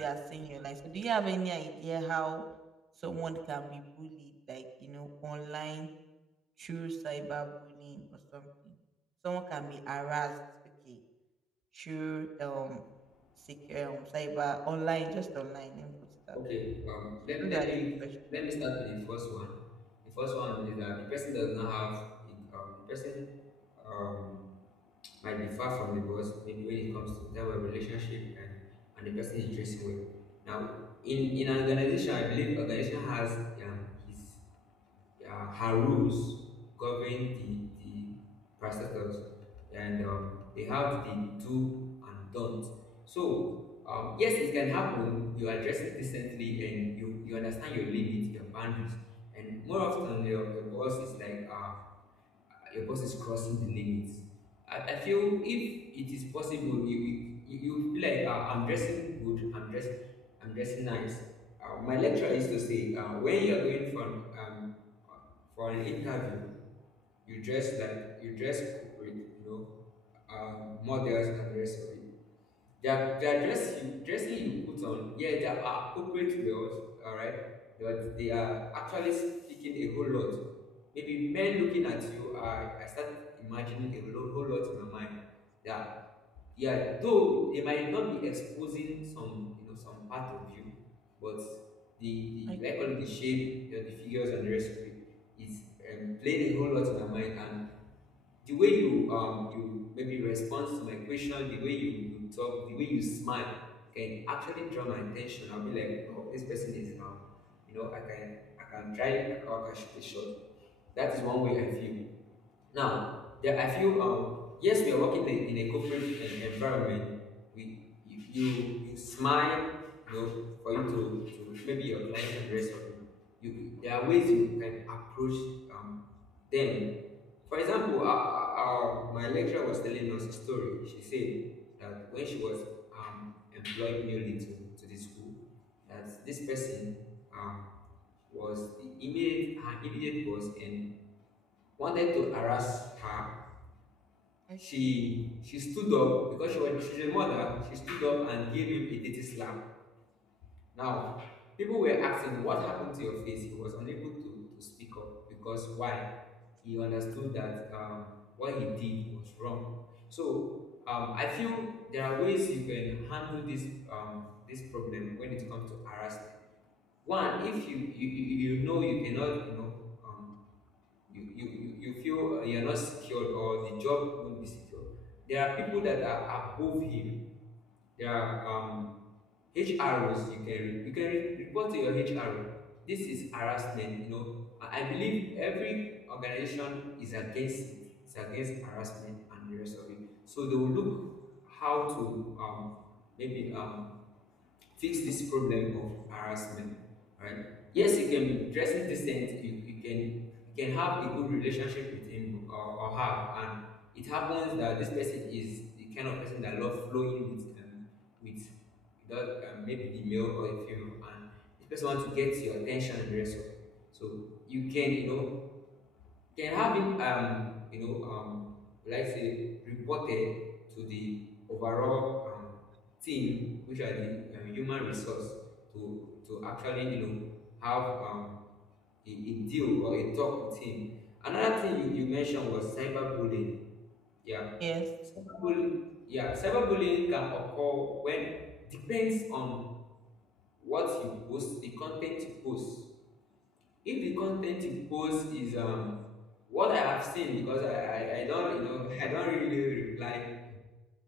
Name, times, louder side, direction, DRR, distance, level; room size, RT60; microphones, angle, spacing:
voice 1, 0.0-2.4 3.0-5.9 6.6-8.0 8.3-8.7 9.2-10.3 10.9-11.0 11.7-12.8 13.7-15.9 16.3-16.4 17.4-17.7 18.0-18.1 92.5-92.6 144.5-144.6 187.1-187.2 197.8-197.9 234.6-234.9 248.4-248.5, right 5 dB, 40° right, 6 dB, 2.7 m, -37 dB
voice 2, 16.3-17.9 18.3-19.6 20.0-23.3 23.8-24.4 25.0-28.6 28.9-30.1 30.4-34.2 35.2-36.4 36.7-38.2 38.6-39.3 39.7-42.7 43.1-48.9 49.3-51.8 52.5-54.1 54.7-60.0 60.4-61.2 61.6-64.7 65.1-65.2 65.6-66.6 67.2-69.7 70.3-72.1 72.8-77.5 77.8-80.4 80.9-85.2 85.6-86.0 86.6-90.7 91.2-91.5 92.0-94.9 95.4-97.6 98.4-103.6 103.9-107.2 107.6-108.3 108.6-110.3 110.9-112.1 112.7-117.2 117.5-119.8 120.0-123.0 123.4-126.0 126.5-127.0 127.5-131.4 131.8-133.2 133.5-135.4 135.9-137.0 137.3-137.7 138.3-140.9 141.8-143.4 144.6-149.7 150.7-156.1 156.6-159.7 160.1-160.6 160.9-166.3 167.1-170.3 171.1-174.9 175.2-177.2 178.0-178.9 179.5-182.5 182.8-187.8 188.1-191.1 191.5-192.7 193.2-193.9 194.8-196.7 197.2-200.3 200.6-203.6 203.9-207.8 208.2-208.5 209.0-211.2 211.6-213.6 213.9-215.4 216.4-218.5 218.8-220.4 220.7-222.5 223.0-225.3 225.7-227.3 227.6-228.3 229.1-230.9 231.2-233.6 234.2-234.6 235.3-239.7 240.6-242.8 243.8-246.0 246.5-250.6, left 4 dB, 70° left, 1 dB, 5.4 m, -34 dB
26.0 x 21.0 x 5.6 m, 1.1 s
cardioid pair, 100°, 0 cm